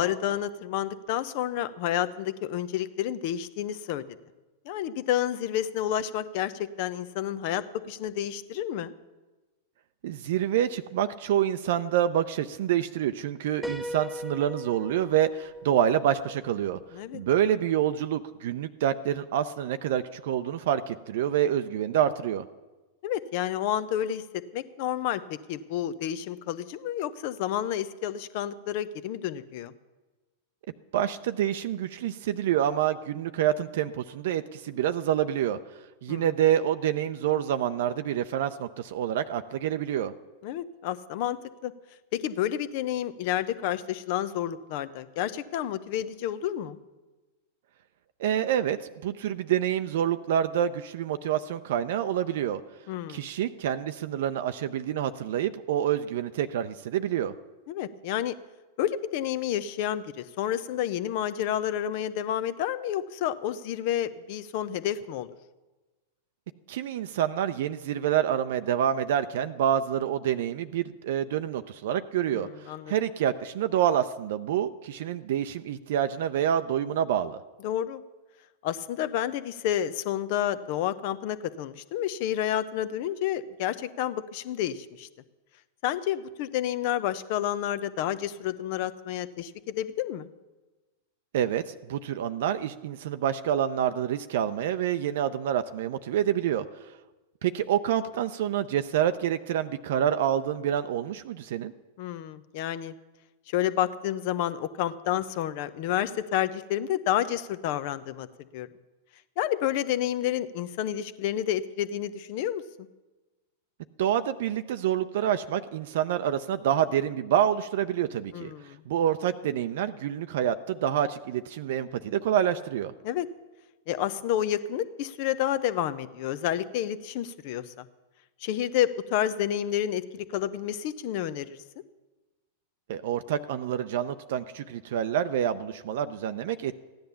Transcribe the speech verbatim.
Ağrı Dağı'na tırmandıktan sonra hayatındaki önceliklerin değiştiğini söyledi. Yani bir dağın zirvesine ulaşmak gerçekten insanın hayat bakışını değiştirir mi? Zirveye çıkmak çoğu insanda bakış açısını değiştiriyor. Çünkü insan sınırlarını zorluyor ve doğayla baş başa kalıyor. Evet. Böyle bir yolculuk günlük dertlerin aslında ne kadar küçük olduğunu fark ettiriyor ve özgüveni de artırıyor. Evet, yani o anda öyle hissetmek normal. Peki bu değişim kalıcı mı yoksa zamanla eski alışkanlıklara geri mi dönülüyor? E, başta değişim güçlü hissediliyor ama günlük hayatın temposunda etkisi biraz azalabiliyor. Yine Hımm. de o deneyim zor zamanlarda bir referans noktası olarak akla gelebiliyor. Evet, aslında mantıklı. Peki böyle bir deneyim ileride karşılaşılan zorluklarda gerçekten motive edici olur mu? Eee, evet, bu tür bir deneyim zorluklarda güçlü bir motivasyon kaynağı olabiliyor. Hımm. Kişi kendi sınırlarını aşabildiğini hatırlayıp o özgüveni tekrar hissedebiliyor. Evet, yani böyle bir deneyimi yaşayan biri sonrasında yeni maceralar aramaya devam eder mi yoksa o zirve bir son hedef mi olur? E, kimi insanlar yeni zirveler aramaya devam ederken bazıları o deneyimi bir e, dönüm noktası olarak görüyor. Hımm, Her anladım. iki yaklaşım da doğal aslında. Bu kişinin değişim ihtiyacına veya doyumuna bağlı. Doğru. Aslında ben de lise sonunda doğa kampına katılmıştım ve şehir hayatına dönünce gerçekten bakışım değişmişti. Sence bu tür deneyimler başka alanlarda daha cesur adımlar atmaya teşvik edebilir mi? Evet, bu tür anlar iş- insanı başka alanlarda risk almaya ve yeni adımlar atmaya motive edebiliyor. Peki o kamptan sonra cesaret gerektiren bir karar aldığın bir an olmuş muydu senin? Hımm, yani, şöyle baktığım zaman o kamptan sonra üniversite tercihlerimde daha cesur davrandığımı hatırlıyorum. Yani, böyle deneyimlerin insan ilişkilerini de etkilediğini düşünüyor musun? E, Doğada birlikte zorlukları aşmak insanlar arasında daha derin bir bağ oluşturabiliyor tabii ki. Hımm. Bu ortak deneyimler günlük hayatta daha açık iletişim ve empatiyi de kolaylaştırıyor. Evet. E, aslında o yakınlık bir süre daha devam ediyor, özellikle iletişim sürüyorsa. Şehirde bu tarz deneyimlerin etkili kalabilmesi için ne önerirsin? E, ortak anıları canlı tutan küçük ritüeller veya buluşmalar düzenlemek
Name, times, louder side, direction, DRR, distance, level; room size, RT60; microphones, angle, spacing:
voice 1, 0.0-4.0 4.6-8.9 16.9-17.2 23.0-24.2 24.5-29.7 36.1-36.3 40.4-41.4 41.6-41.7 42.1-46.8 52.9-53.3 57.7-58.3 58.8-65.3 72.3-72.9 77.6-78.0 78.6-85.1 85.8-90.3 102.0-102.9 103.5-108.3 108.5-108.7 109.4-112.6 118.3-118.8 123.0-123.3 123.9-127.9 128.4-131.6, left 11 dB, 55° left, 14 dB, 0.8 m, -30 dB
voice 2, 10.0-16.8 17.1-22.4 30.9-35.6 36.0-40.1 48.2-52.6 53.1-57.3 66.7-77.4 91.3-96.7 97.4-101.7 114.0-118.5 118.9-122.9 132.9-136.7, right 10 dB, 60° right, 9 dB, 0.5 m, -27 dB
Piano, 13.6-17.4, left 1 dB, ahead, 0.7 m, -40 dB
15.0 x 10.5 x 6.9 m, 1.2 s
hypercardioid pair, 95°, 0 cm